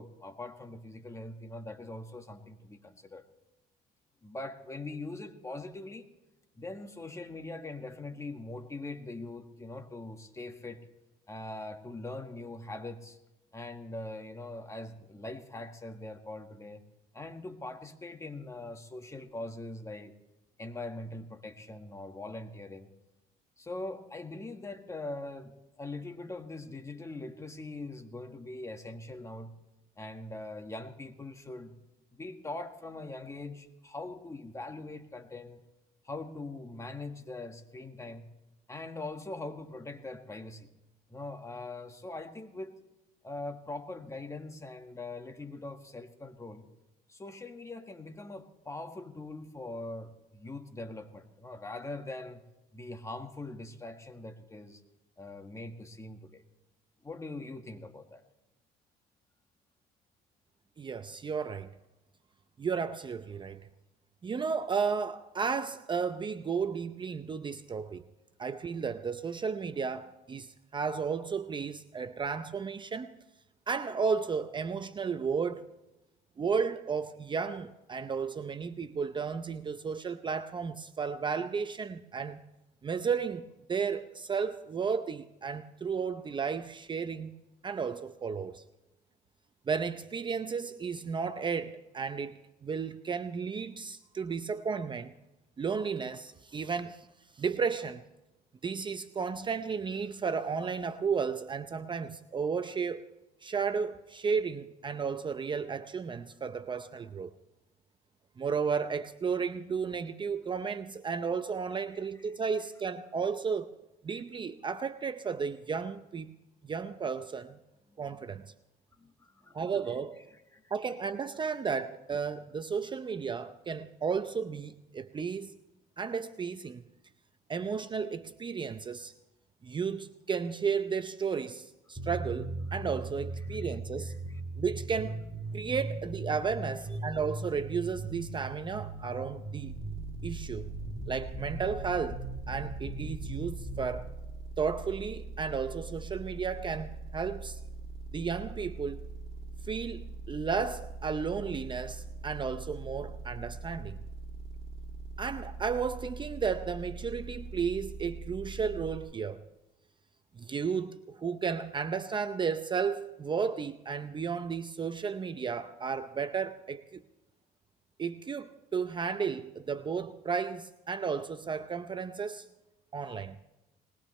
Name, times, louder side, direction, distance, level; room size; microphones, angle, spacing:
voice 1, 0.0-3.3 4.2-6.1 6.6-10.9 11.3-13.2 13.5-16.8 17.1-20.2 20.6-22.9 23.6-29.5 30.0-31.7 32.1-35.6 36.0-38.3 38.7-40.7 41.1-42.7 43.2-46.7 47.1-52.4 52.7-54.8 55.2-56.4 57.0-58.2 118.2-118.3 119.0-119.6 120.5-121.0 133.6-133.8 134.3-134.4 136.6-137.1, left 2 dB, 15° left, 1.6 m, -42 dB
voice 2, 60.8-61.7 62.6-63.6 64.2-68.0 68.4-73.2 73.7-75.7 76.4-82.4 82.8-87.3 87.6-88.6 89.7-95.1 95.6-97.1 97.3-98.0 98.6-103.1 103.4-107.3 108.4-113.7 114.0-116.3 116.6-117.6 118.0-118.4 119.5-120.2 120.7-125.5 126.0-126.8 127.5-129.1 129.6-134.1 134.6-135.2 135.5-139.7 140.2-140.7 141.1-144.1 144.6-147.6 148.1-149.0 149.6-154.0 155.2-159.4 160.4-167.0 168.0-172.5 172.9-173.4, right 5 dB, 30° right, 0.6 m, -33 dB
sound 1, 132.0-143.9, right 2 dB, 10° right, 4.0 m, -39 dB
sound 2, 139.7-159.0, right 3 dB, 65° right, 2.9 m, -42 dB
21.0 x 20.5 x 3.2 m
cardioid pair, 110°, 17 cm